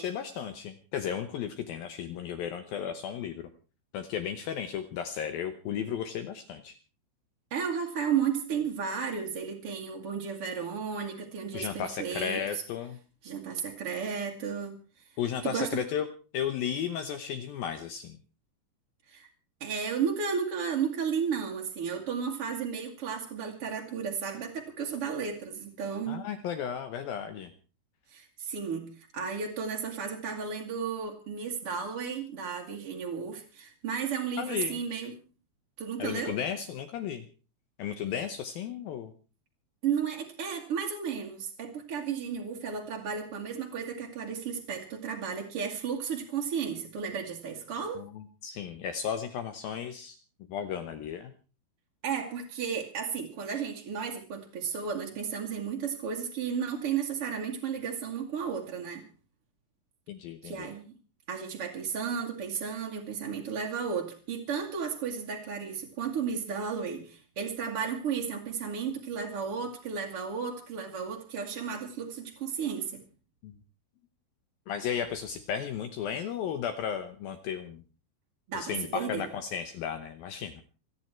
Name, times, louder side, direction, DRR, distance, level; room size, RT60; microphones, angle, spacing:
voice 1, 0.0-3.5 3.9-6.8 11.5-13.0 15.2-16.1 16.3-18.2 26.1-27.5 34.4-34.8 36.0-37.2 37.8-39.1 48.0-50.2 50.5-51.3 60.1-60.7 73.4-73.5 74.7-77.8 78.5-80.6, left 8 dB, 75° left, 9 dB, 2.1 m, -34 dB
voice 2, 7.5-12.6 13.2-14.7 15.4-15.8 19.1-19.3 19.6-26.2 28.1-35.1 35.8-36.4 39.8-48.0 52.0-59.0 60.4-60.9 61.3-73.0 78.5-79.3, right 6 dB, 45° right, 0 dB, 2.1 m, -33 dB
28.0 x 9.8 x 4.5 m, 0.36 s
omnidirectional pair, 5.5 m